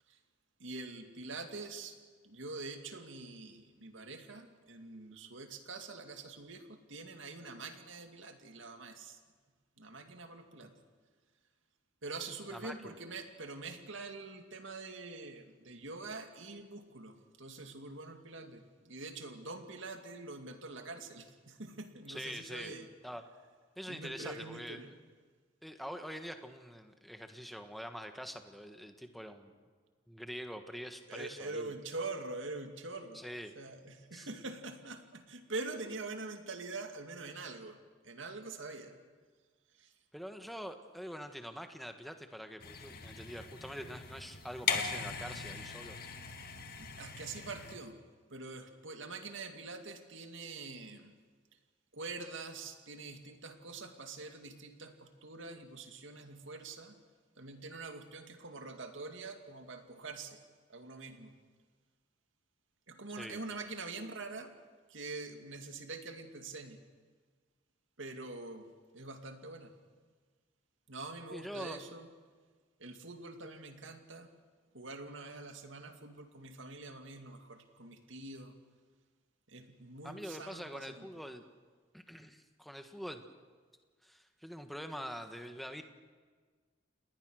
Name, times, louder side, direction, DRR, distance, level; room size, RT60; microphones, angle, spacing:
voice 1, 0.6-2.0 2.2-9.2 9.8-10.8 12.0-22.9 23.9-24.9 31.1-33.3 33.6-37.8 38.0-39.0 39.7-39.9 46.8-48.0 48.3-51.1 51.9-57.0 57.4-60.4 60.7-61.4 62.9-64.5 64.9-66.8 68.0-69.8 70.9-72.1 72.8-74.3 74.7-78.5 79.5-81.1, right 3 dB, 75° right, 6 dB, 2.3 m, -45 dB
voice 2, 12.5-12.9 22.1-22.7 23.0-23.2 23.8-24.8 25.6-29.7 30.1-31.7 33.1-33.5 34.1-34.3 40.1-46.0 63.2-63.4 71.3-71.8 80.0-81.4 81.9-83.2 84.0-85.8, equal, ahead, 6 dB, 1.4 m, -45 dB
sound 1, 42.6-47.7, left 5 dB, 50° left, 1.9 m, -39 dB
29.0 x 20.0 x 6.4 m, 1.5 s
head